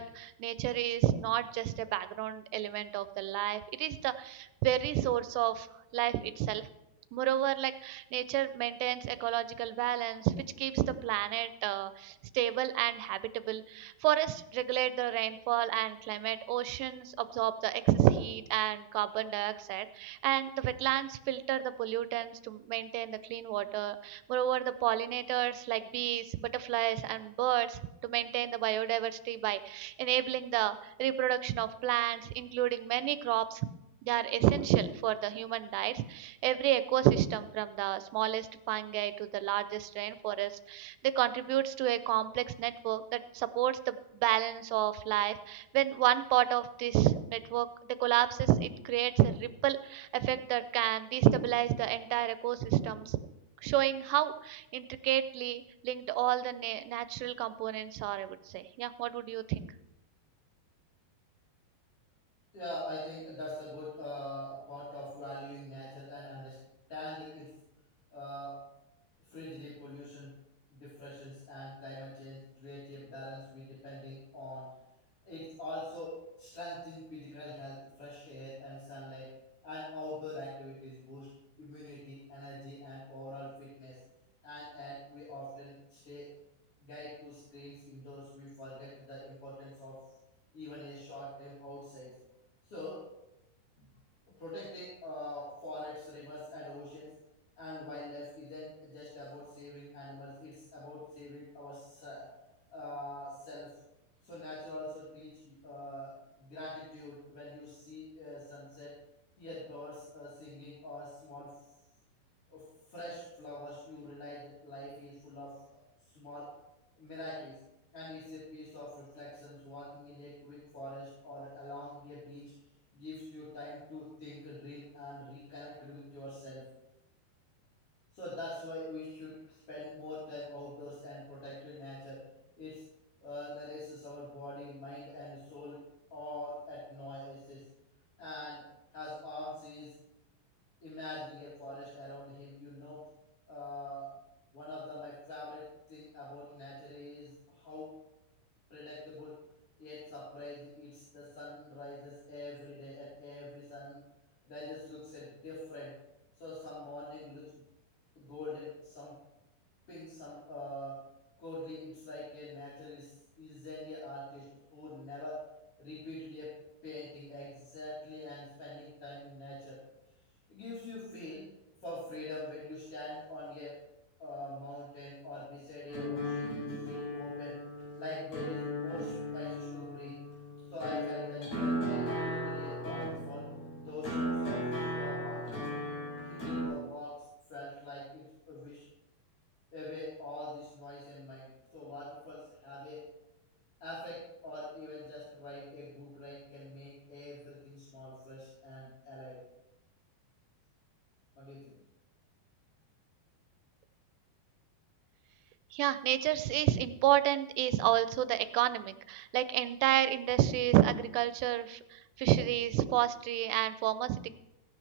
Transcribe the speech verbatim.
nature is not just a background element of the life, it is the very source of life itself. Moreover, like nature maintains ecological balance, which keeps the planet uh, stable and habitable. Forests regulate the rainfall and climate, oceans absorb the excess heat and carbon dioxide, and the wetlands filter the pollutants to maintain the clean water. Moreover, the pollinators like bees, butterflies, and birds to maintain the biodiversity by enabling the reproduction of plants, including many crops. They are essential for the human diets. Every ecosystem, from the smallest fungi to the largest rainforest, they contributes to a complex network that supports the balance of life. When one part of this network they collapses, it creates a ripple effect that can destabilize the entire ecosystems, showing how intricately linked all the na- natural components are, I would say. Yeah, what would you think? Yeah, I think that's a good uh, part of valuing nature and understanding its uh, frigidity, pollution, diffractions, and climate change create a balance we depending on. It's also strengthening physical health, fresh air and sunlight, and outdoor activities boost immunity, energy, and overall fitness. And yet, we often stay guide to screens indoors. We forget the importance of even a short time outside. So, protecting uh, forests, rivers, and oceans and wildlife isn't just about saving animals, it's about saving ourselves. Uh, self. So, nature also teach uh, gratitude when you see uh, sunset, hear birds uh, singing, or small f- fresh flowers. You realize life is full of small miracles, and it's a piece of reflections. Walking in a quick forest or along a beach gives you time to think, dream, and reconnect with yourself. So that's why we should spend more time outdoors and protect nature. It's uh, nourishes our body, mind, and soul all at noises. And as arms is imagining a forest around him, you know, uh, one of the my favorite thing about nature is how predictable yet surprising. It's the sun rises every day, and every sun rises looks a different. So some morning looks golden, some pink, some uh, coldly. It's like a nature is isn't a artist who never repeated a painting exactly, and spending time in nature gives you feel for freedom. When you stand on a uh, mountain or beside a ocean, you feel open, like there is more spaces to breathe. So I felt that during my yesterday waterfall, those sounds of uh, water hitting the rocks felt like it's a wish away all this noise in mind. So waterfalls have a affect, or even just rain. A good rain can make everything small, fresh, and alive. What do you think? Yeah, nature is important is also the economic, like entire industries, agriculture, f- fisheries, forestry, and pharmaceutical.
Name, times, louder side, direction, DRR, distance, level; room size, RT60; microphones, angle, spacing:
voice 1, 0.0-5.7 5.9-6.7 7.1-33.6 34.0-47.7 48.0-53.2 53.6-59.7 205.7-214.3, right 13 dB, 90° right, 14 dB, 2.7 m, -30 dB
voice 2, 62.5-66.6 66.9-67.5 68.1-68.6 69.2-70.3 70.7-74.7 75.3-79.3 79.6-81.3 81.6-84.0 84.4-86.3 86.8-90.0 90.5-92.1 92.6-93.0 93.8-93.9 94.4-97.2 97.6-102.3 102.7-103.7 104.2-108.9 109.4-111.5 112.5-112.6 112.9-115.6 116.0-116.5 117.0-117.6 117.9-122.5 122.9-126.6 128.1-132.2 132.6-132.8 133.2-135.8 136.1-137.6 138.2-138.7 138.9-140.0 140.8-143.1 143.5-144.1 144.5-147.9 148.7-149.4 149.8-154.0 154.4-155.9 156.4-157.6 158.2-159.2 159.9-161.0 161.4-165.5 165.8-166.5 166.8-169.8 170.5-171.5 171.8-173.8 174.2-177.5 177.9-180.2 180.7-183.5 183.8-184.6 184.9-185.6 186.2-188.8 189.7-193.0 193.8-199.4 201.4-201.8, left 1 dB, 35° left, -10 dB, 4.4 m, -45 dB
sound 1, 175.9-186.7, equal, 55° left, 7.6 m, -36 dB
17.0 x 10.5 x 3.3 m, 0.90 s
omnidirectional pair, 4.8 m